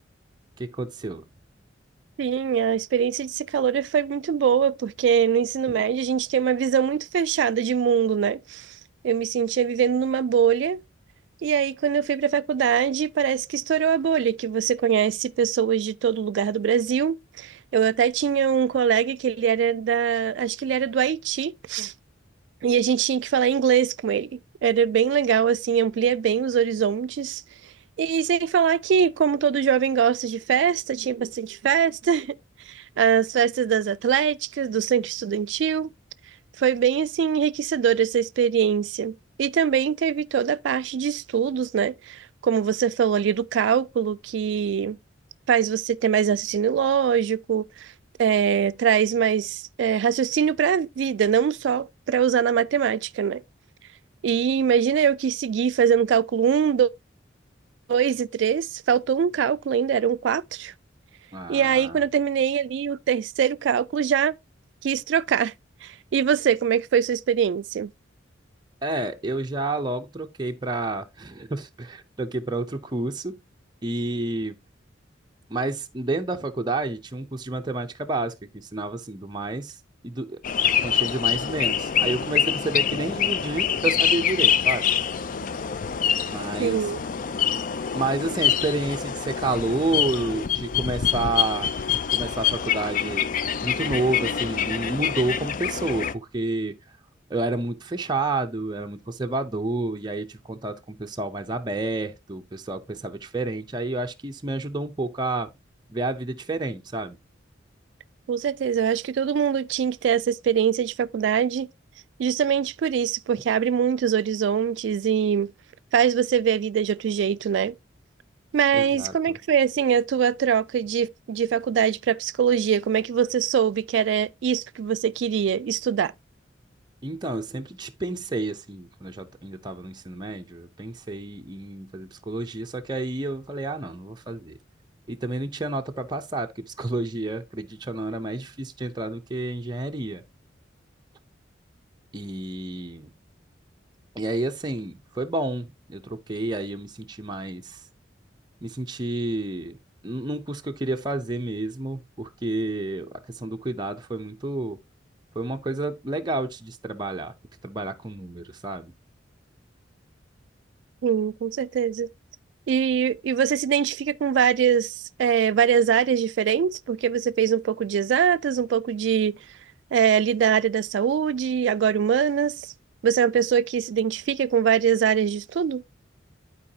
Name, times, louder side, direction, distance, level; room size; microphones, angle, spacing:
voice 1, 0.6-1.2 5.7-5.8 61.3-62.0 68.8-73.4 73.8-74.6 75.5-80.4 80.8-84.9 86.2-86.9 87.9-91.7 92.1-93.3 93.6-97.0 97.3-105.5 105.9-107.2 118.7-119.4 127.0-134.6 135.1-140.2 142.1-143.1 144.1-147.8 148.6-149.8 150.0-154.8 155.3-157.3 157.6-158.9, right 2 dB, 25° right, 0.6 m, -30 dB
voice 2, 2.2-8.7 9.0-10.8 11.4-21.9 22.6-27.4 28.0-32.4 32.7-35.9 36.6-45.0 45.5-47.9 48.2-53.4 54.2-56.9 57.9-60.7 61.5-64.3 64.8-65.5 65.8-67.9 86.6-87.0 108.3-111.7 112.2-115.5 115.9-117.7 118.5-126.1 161.0-162.1 162.7-169.4 169.9-172.7 173.0-175.8, right 8 dB, 70° right, 0.3 m, -22 dB
sound 1, 80.4-96.1, left 8 dB, 45° left, 0.4 m, -25 dB
11.5 x 4.7 x 2.7 m
head